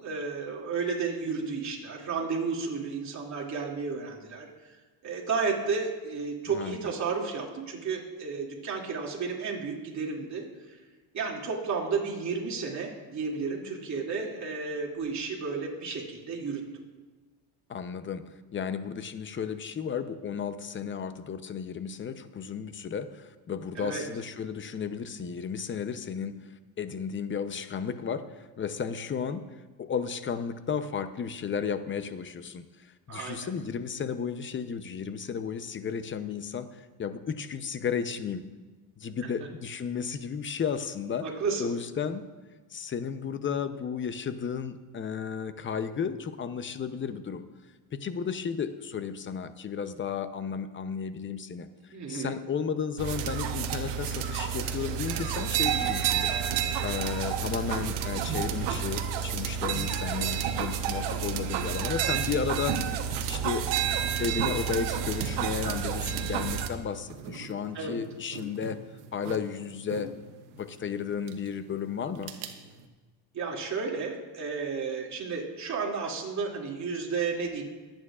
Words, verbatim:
Eee, öyle de yürüdü işler. Randevu usulü insanlar gelmeyi öğrendiler. Eee, gayet de, eee, çok iyi Harika. tasarruf yaptım. Çünkü, eee, dükkân kirası benim en büyük giderimdi. Yani toplamda bir yirmi sene diyebilirim Türkiye'de, eee, bu işi böyle bir şekilde yürüttüm. Anladım. Yani, burada şimdi şöyle bir şey var. Bu on altı sene artı dört sene, yirmi sene çok uzun bir süre ve burada aslında Evet. şöyle düşünebilirsin. yirmi senedir senin edindiğin bir alışkanlık var ve sen şu an o alışkanlıktan farklı bir şeyler yapmaya çalışıyorsun. Düşünsene Aynen. yirmi sene boyunca şey gibi düşün, yirmi sene boyunca sigara içen bir insan, "Ya, bu üç gün sigara içmeyeyim." gibi de düşünmesi gibi bir şey aslında. O Haklısın. yüzden senin burada bu yaşadığın, eee, kaygı çok anlaşılabilir bir durum. Peki, burada şeyi de sorayım sana ki biraz daha anlam anlayabileyim seni. Hı hı. Sen olmadığın zaman ben hep internetten satış yapıyorum deyince sen şey gibi düşündüm, eee, tamamen, eee, çevrim içi, hiçbir müşterinin seninle muhatap olmadığı bir alan ama sen bir arada, işte, evine odaya görüşmeye, randevusuz gelmekten bahsettin. Şu anki Evet. işinde hâlâ yüz yüze vakit ayırdığın bir bölüm var mı? Ya şöyle, eee, şimdi şu anda aslında hani yüzde ne diyeyim?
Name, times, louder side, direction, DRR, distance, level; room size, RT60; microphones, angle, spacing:
voice 1, 0.0-4.5 5.0-10.8 11.1-16.6 23.7-24.0 33.1-33.5 39.2-39.3 41.2-41.7 51.9-52.4 67.7-68.0 73.3-77.6, right 5 dB, 40° right, -1 dB, 2.6 m, -32 dB
voice 2, 6.5-6.8 17.7-18.2 18.5-26.4 26.8-29.4 29.8-38.4 39.0-41.3 41.6-42.3 42.7-47.4 47.9-56.3 56.8-63.0 63.3-63.7 64.2-68.8 69.1-70.1 70.5-72.3, left 6 dB, 25° left, 11 dB, 0.7 m, -33 dB
sound 1, 53.0-66.7, right 8 dB, 75° right, 1.1 m, -30 dB
sound 2, 62.3-72.9, right 5 dB, 90° right, 1.1 m, -44 dB
23.0 x 9.1 x 2.4 m, 1.3 s
cardioid pair, 115°, 43 cm